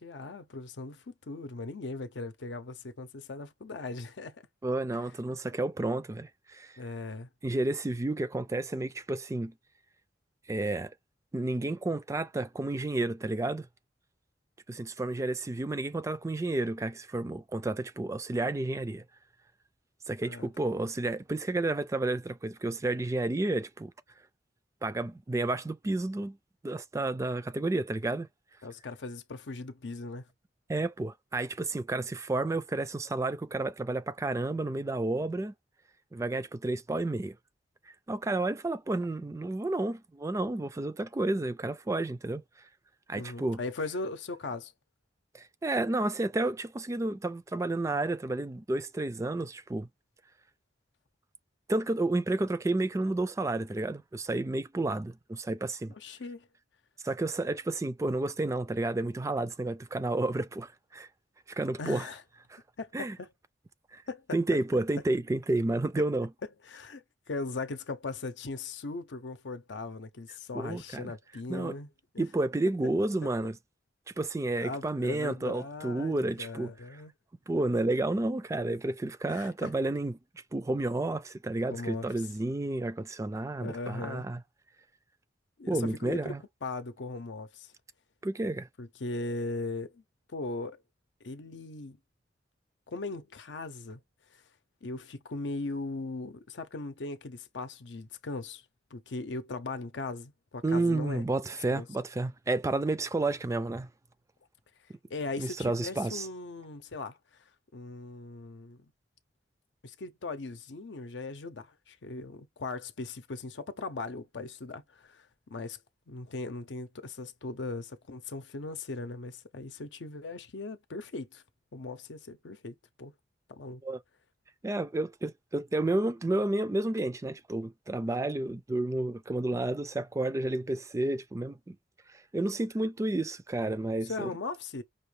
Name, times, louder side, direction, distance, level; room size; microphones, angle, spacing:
voice 1, 0.0-4.4 6.8-7.3 20.2-20.5 28.6-30.2 43.2-44.7 55.9-56.5 61.8-62.2 62.8-63.3 64.1-64.4 66.6-71.9 72.1-72.3 74.6-77.1 79.3-79.7 81.7-82.1 83.6-84.2 85.6-86.4 86.6-87.7 88.8-90.0 90.3-90.8 91.2-92.0 92.9-94.0 94.3-94.4 94.8-98.6 98.9-101.2 101.7-101.9 105.1-107.2 107.7-108.8 109.8-115.8 116.1-121.4 121.7-123.1 123.5-123.8 134.1-134.8, left 3 dB, 85° left, 0.7 m, -39 dB
voice 2, 4.6-6.8 7.4-9.5 10.5-10.9 11.3-13.7 14.7-19.0 20.1-23.9 24.8-26.4 26.6-28.3 30.7-35.5 36.1-37.4 38.1-42.4 43.1-43.6 45.3-49.9 51.7-55.9 57.0-61.1 61.5-62.1 62.5-62.6 62.9-63.2 63.9-64.0 64.3-66.3 70.5-71.1 71.5-71.7 72.2-73.6 74.2-76.7 77.5-80.2 80.5-84.4 85.7-86.4 88.2-88.7 100.6-103.9 105.4-106.3 123.8-124.0 124.6-131.8 132.3-134.3, right 2 dB, 15° right, 0.3 m, -31 dB
5.5 x 2.4 x 3.2 m
head